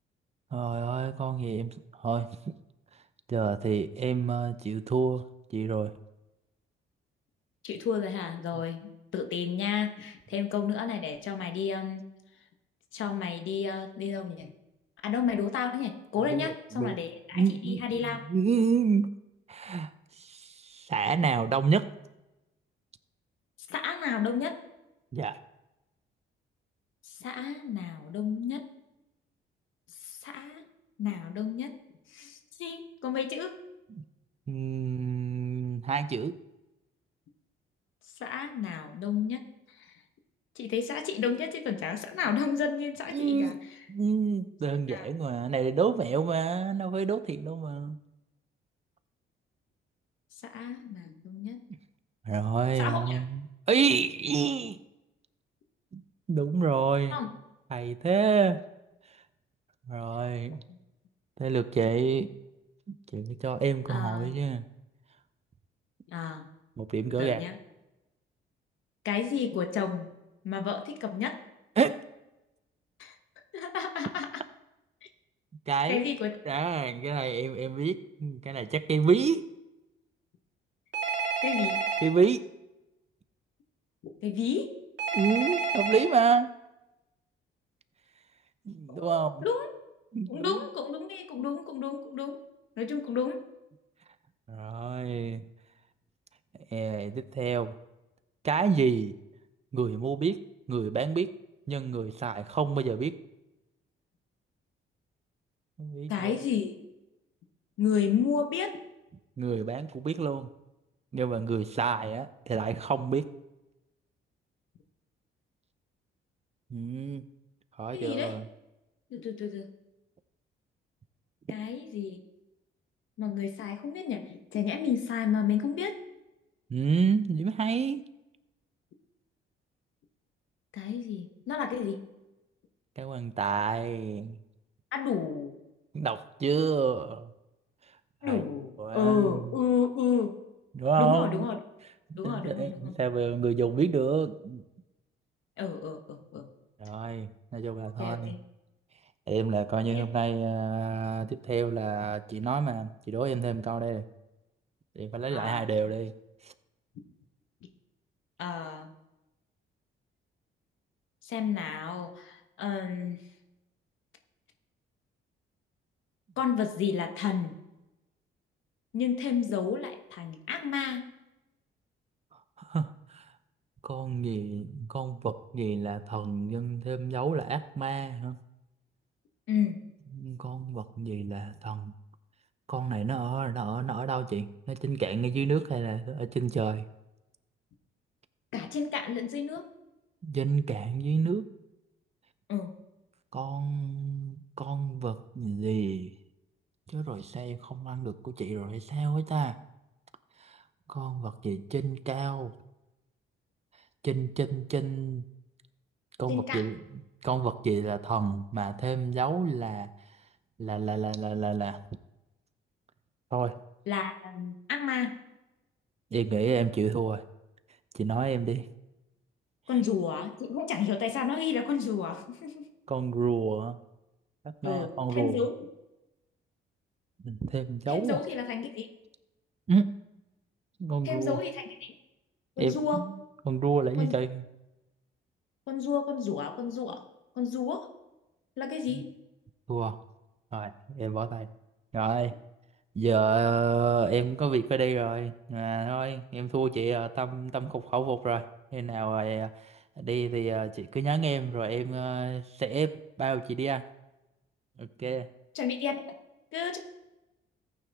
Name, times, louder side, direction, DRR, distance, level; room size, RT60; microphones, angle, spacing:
voice 1, 0.5-2.6 3.3-5.2 5.5-5.9 16.3-17.0 17.3-19.1 19.5-19.9 20.2-21.9 25.1-25.4 33.9-34.0 34.5-36.4 43.1-43.6 43.9-48.0 52.2-54.8 55.9-56.0 56.3-57.2 57.7-58.6 59.9-60.6 61.4-62.3 62.9-64.6 66.8-67.4 71.8-72.0 75.7-76.0 76.5-79.4 82.0-82.4 85.1-86.5 88.7-89.4 90.1-90.7 91.4-91.5 94.5-95.4 96.7-97.7 98.4-99.1 99.7-100.4 100.7-101.3 101.7-103.2 105.8-106.4 109.4-110.5 111.1-113.3 116.7-117.3 117.8-118.4 126.7-128.0 133.0-134.4 135.9-137.3 138.2-138.4 138.8-139.4 140.7-141.5 142.1-144.6 146.8-148.3 149.3-154.0 155.0-156.1 156.4-156.5 172.6-173.2 173.8-178.4 180.1-181.9 182.7-186.8 190.2-191.5 193.3-196.1 196.9-199.6 200.4-200.5 200.9-202.5 204.0-205.2 206.2-209.9 210.6-211.8 213.3-213.5 216.1-217.2 217.9-218.7 222.9-223.8 224.6-225.4 227.2-228.2 229.7-229.9 230.8-231.4 232.6-233.1 233.4-234.4 238.9-239.1 239.7-240.0 240.5-241.5 241.9-242.3 242.9-253.8 254.8-255.3, right 6 dB, 35° right, 14 dB, 0.7 m, -29 dB
voice 2, 7.6-12.0 12.9-14.5 15.0-18.2 23.7-24.6 27.0-28.7 30.0-30.6 31.0-31.8 32.1-33.6 38.2-39.4 39.8-39.9 40.6-43.6 44.9-45.1 50.4-51.6 52.8-53.2 57.1-57.3 60.7-60.8 63.9-64.3 66.1-66.5 67.2-67.6 69.0-70.1 70.4-71.4 73.0-73.1 73.5-74.4 75.9-76.4 81.4-81.8 84.0-84.8 88.9-89.7 90.3-92.4 92.8-93.4 106.1-106.7 107.8-108.8 117.9-118.4 119.1-119.7 121.5-122.2 123.2-126.0 130.7-132.0 134.9-135.6 138.2-140.3 141.0-141.6 142.2-142.9 145.6-146.5 148.0-148.4 149.9-150.0 155.3-155.6 158.4-158.9 161.2-163.2 166.4-167.6 168.9-171.1 179.5-179.8 188.5-189.7 192.5-192.8 206.3-206.7 213.9-215.1 219.7-222.6 224.6-225.5 227.9-228.9 231.0-231.9 232.6-233.1 234.0-234.1 235.7-237.0 237.4-237.9 238.6-239.1 255.5-256.0 256.5-256.8, left 7 dB, 75° left, 6 dB, 1.2 m, -31 dB
Telephone, 80.9-82.1 85.0-86.1, right 5 dB, 70° right, 3.0 m, -29 dB
14.5 x 9.1 x 3.5 m, 0.95 s
cardioid pair, 90°, 20 cm